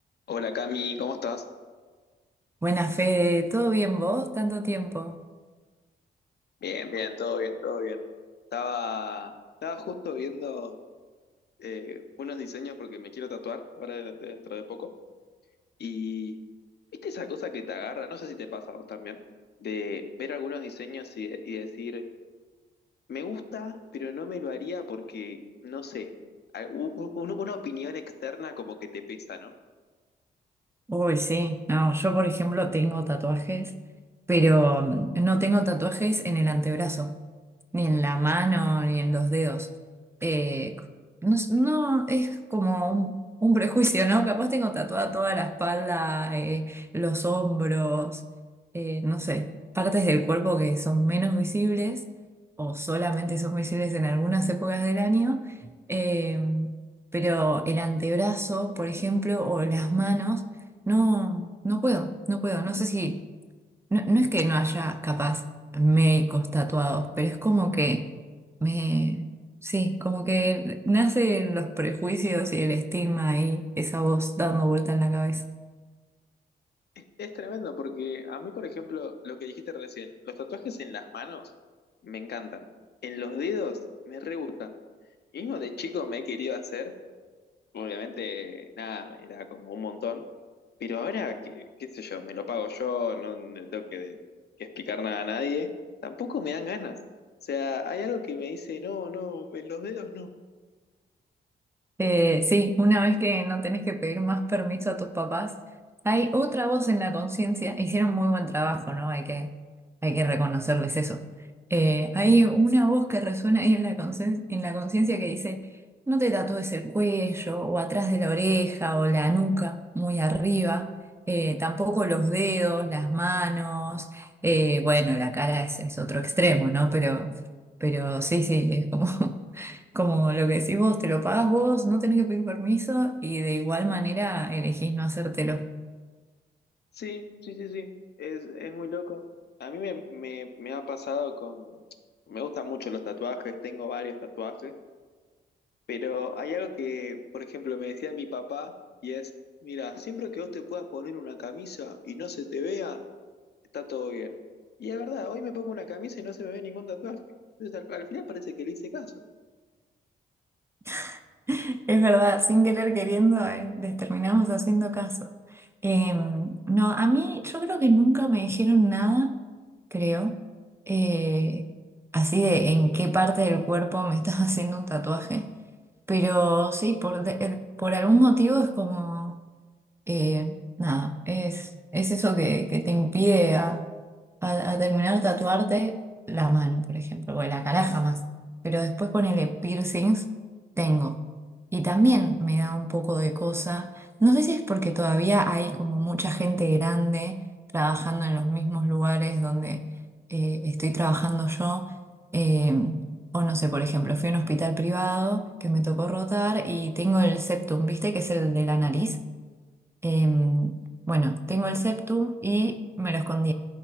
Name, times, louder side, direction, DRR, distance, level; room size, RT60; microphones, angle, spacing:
voice 1, 0.3-1.4 6.6-8.0 8.5-9.3 9.6-10.8 11.6-14.9 15.8-16.4 17.0-19.2 19.6-22.0 23.1-26.1 26.5-29.5 77.0-81.4 82.0-82.7 83.0-83.8 84.1-84.7 85.3-86.9 87.7-90.2 90.8-94.2 94.6-95.7 96.0-97.0 97.4-100.3 137.0-137.9 138.2-139.2 139.6-141.8 142.3-144.7 145.9-148.7 149.0-149.3 149.6-153.0 153.7-154.4 154.8-157.2 157.6-159.1, left 5 dB, 55° left, 8 dB, 0.6 m, -34 dB
voice 2, 2.6-5.2 30.9-33.7 34.3-37.1 37.7-39.7 40.2-40.7 41.2-48.2 48.7-49.5 49.7-52.0 52.6-55.5 55.9-56.7 57.1-60.4 60.9-63.2 63.9-65.4 65.7-68.0 68.6-69.3 69.6-75.4 102.0-105.5 106.0-109.5 110.0-111.2 111.7-115.7 116.1-120.9 121.3-127.3 127.8-135.7 160.9-161.2 161.5-169.3 169.9-170.4 170.9-171.7 172.1-175.5 176.1-179.3 180.1-183.8 184.4-186.0 186.3-188.2 188.6-190.2 190.8-191.2 191.7-197.4 197.7-199.8 200.3-201.9 202.3-203.0 203.3-209.2 210.0-210.8 211.1-213.5, right 2 dB, 15° right, 8 dB, 0.4 m, -25 dB
11.0 x 4.4 x 2.4 m, 1.4 s
supercardioid pair, 60°, 20 cm